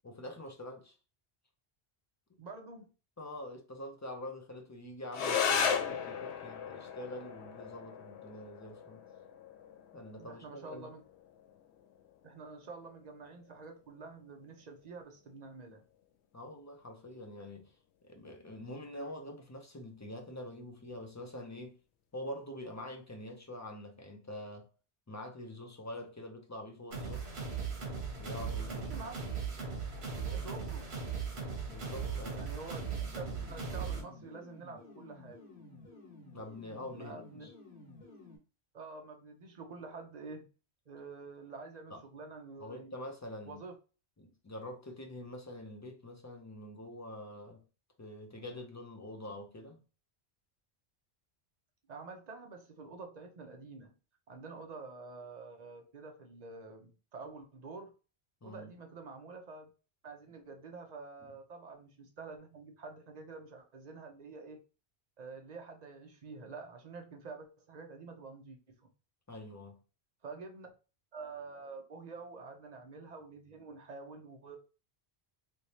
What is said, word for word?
وفي الاخر ما اشتغلش برضو. اه اتصلت على الراجل خليته يجي عمل يشتغل والدنيا ظبطت والدنيا زي الفل. انا طب احنا ما شاء الله اشمعنى؟ من... احنا ان شاء الله متجمعين في حاجات كلها بنفشل فيها بس بنعملها. اه والله حرفيا يعني. المهم ان هو جابه في نفس الاتجاهات اللي انا بجيبه فيها، بس مثلا ايه، هو برضه بيبقى معاه امكانيات شويه عنك، يعني انت معاه تلفزيون صغير كده بيطلع بيه فوق السطح بيقعد ماشي يشوف. معاك شغله. بالظبط يعني هو احنا الشعب المصري لازم نلعب في كل حاجة. ما بن اه ما بن... بنهمش. اه ما بنديش لكل حد ايه، آه اللي عايز يعمل طب شغلانة طب انت إنه مثلا وظيفة. جربت تدهن مثلا البيت مثلا من جوه، ت- تجدد لون الأوضة أو كده؟ عملتها بس في الأوضة بتاعتنا القديمة. عندنا أوضة آه، كده في ال- في أول دور، أوضة مم. قديمة كده معمولة فعايزين نجددها. فطبعا مش مستاهلة إن إحنا نجيب حد، إحنا كده كده مش عايزينها اللي هي إيه، آه، اللي هي حد هيعيش فيها، لا عشان نركن فيها بس حاجات قديمة تبقى نظيفة. أيوه. فجبنا آه، بوهية وقعدنا نعملها وندهن ونحاول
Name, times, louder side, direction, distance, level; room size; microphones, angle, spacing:
voice 1, 0.0-1.0 3.2-9.0 9.9-10.9 16.3-17.7 18.0-21.8 22.1-24.7 25.1-27.3 28.2-29.1 31.7-32.4 36.3-37.5 41.9-42.0 42.6-43.6 44.2-47.6 48.0-49.8 58.4-58.7 69.3-69.8, left 1 dB, 25° left, 0.4 m, -45 dB
voice 2, 2.4-2.9 10.2-11.0 12.2-15.8 28.7-29.3 30.3-30.9 32.2-32.8 33.1-35.4 36.9-37.4 38.7-40.5 40.9-43.0 43.5-43.7 51.9-54.0 54.3-57.9 58.4-59.7 60.0-64.6 65.2-68.9 70.2-70.7 71.1-74.6, right 4 dB, 45° right, 0.7 m, -48 dB
sound 1, 5.1-14.1, left 7 dB, 80° left, 0.8 m, -37 dB
sound 2, 26.9-34.0, right 5 dB, 70° right, 1.3 m, -38 dB
sound 3, 32.7-38.4, left 2 dB, 55° left, 1.7 m, -53 dB
3.3 x 3.0 x 2.8 m
omnidirectional pair, 1.1 m